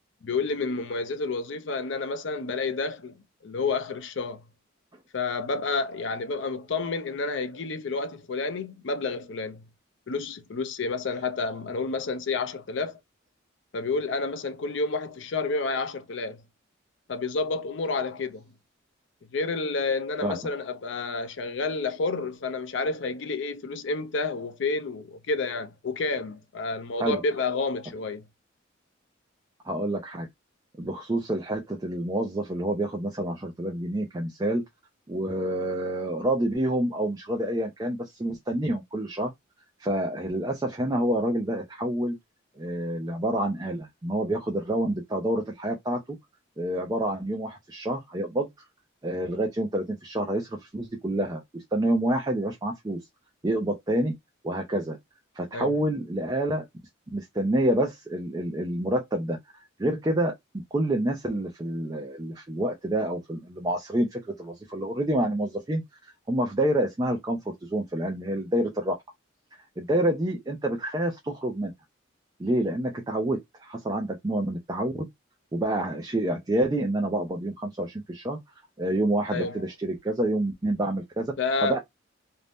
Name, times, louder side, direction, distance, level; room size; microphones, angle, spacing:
voice 1, 0.2-4.4 5.1-9.7 10.1-13.0 13.7-16.4 17.1-18.5 19.3-28.3 55.5-55.8 79.3-79.7 81.4-81.8, left 3 dB, 65° left, 0.5 m, -30 dB
voice 2, 29.6-30.3 30.8-34.6 35.1-39.3 39.8-42.2 42.6-46.2 46.6-48.5 49.0-53.0 53.4-54.1 54.4-55.0 55.4-56.7 57.1-59.4 59.8-65.8 66.3-68.9 69.8-71.7 72.4-75.1 75.5-78.4 78.8-81.3 81.6-81.8, right 1 dB, 20° right, 0.4 m, -28 dB
2.6 x 2.0 x 3.3 m
head